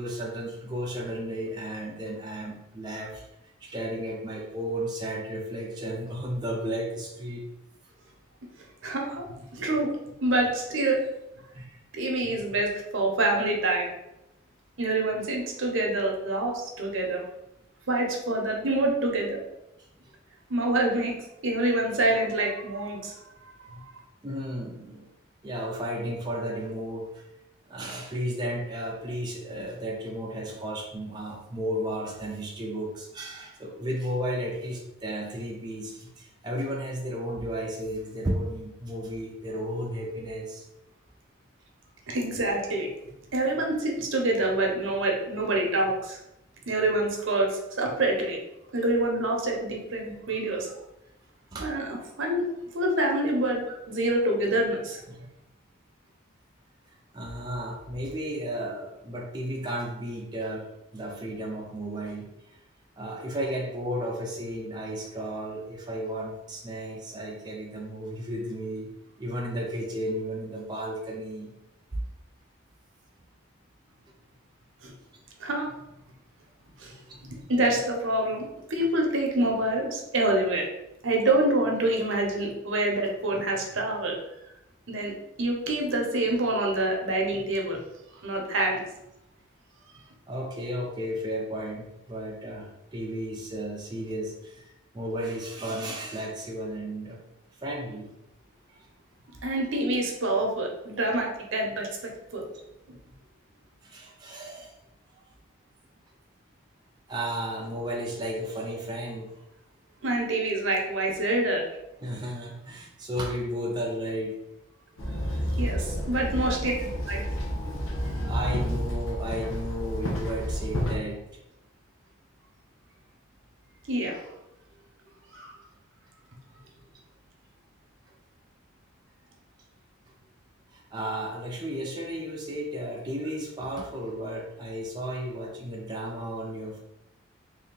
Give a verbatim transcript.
sudden go suddenly, and then I am left staring at my own sad reflection on the black screen. True, but still, T V is best for family time. Everyone sits together, laughs together, fights for the remote together. Marvel makes everyone silent like monks. Hmm. Yeah, fighting for the remote. Uh, please, then, uh, please, uh, that remote has cost uh, more wars than history books. So with mobile, at least uh, three P's. Everyone has their own devices, their own movie, their own happiness. Exactly. Everyone sits together, but no one, nobody talks. Everyone scrolls separately. Everyone laughs at different videos. Uh, fun for the family, but zero togetherness. Uh, maybe, uh, but T V can't beat uh, the freedom of mobile. Uh, if I get bored of a scene, I scroll. If I want snacks, I carry the movie with me, even in the kitchen, even in the balcony. Huh? That's the problem. People take mobiles everywhere. I don't want to imagine where that phone has traveled. Then you keep the same phone on the dining table, not hands. Okay, okay, fair point. But uh, T V is uh, serious, mobile is fun, flexible, and uh, friendly. And T V is powerful, dramatic, and respectful. Uh, mobile is like a funny friend. And T V is like wise elder. So we both are right. Yes, but mostly like I know, I know you had said that. yeah. Uh, Lakshmi, yesterday you said uh, T V is powerful, but I saw you watching a drama on your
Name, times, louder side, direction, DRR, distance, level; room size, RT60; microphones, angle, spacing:
voice 1, 0.0-7.5 11.5-11.8 24.2-25.1 25.4-27.3 27.7-40.7 51.5-51.7 55.1-55.3 57.1-60.7 60.9-62.6 63.0-68.9 69.2-71.5 77.1-77.2 90.3-97.2 97.6-98.1 103.8-104.7 107.1-109.3 111.6-111.7 112.0-114.4 115.3-115.6 115.9-116.0 116.4-116.7 118.2-121.2 130.7-136.8, equal, 20° right, -1 dB, 0.4 m, -34 dB
voice 2, 8.8-9.2 9.5-9.9 10.2-11.0 11.9-13.9 14.8-17.2 17.9-19.4 20.5-21.1 21.4-23.2 23.7-23.9 42.1-42.9 43.3-46.2 46.7-48.4 48.7-50.7 51.6-52.4 52.7-53.6 53.9-55.0 74.8-74.9 75.4-75.7 76.8-76.9 77.2-78.4 78.7-80.6 81.0-84.1 84.9-85.1 85.4-87.8 88.2-88.8 99.4-101.9 102.3-102.5 102.9-103.0 110.0-111.6 115.6-116.7 117.1-117.2 118.0-118.2 123.9-124.2 125.3-125.5, right 2 dB, 75° right, 0 dB, 0.8 m, -26 dB
Walk footsteps / Chatter / Hiss, 115.0-121.0, equal, 90° left, 0.9 m, -30 dB
3.2 x 2.8 x 3.7 m, 0.89 s
head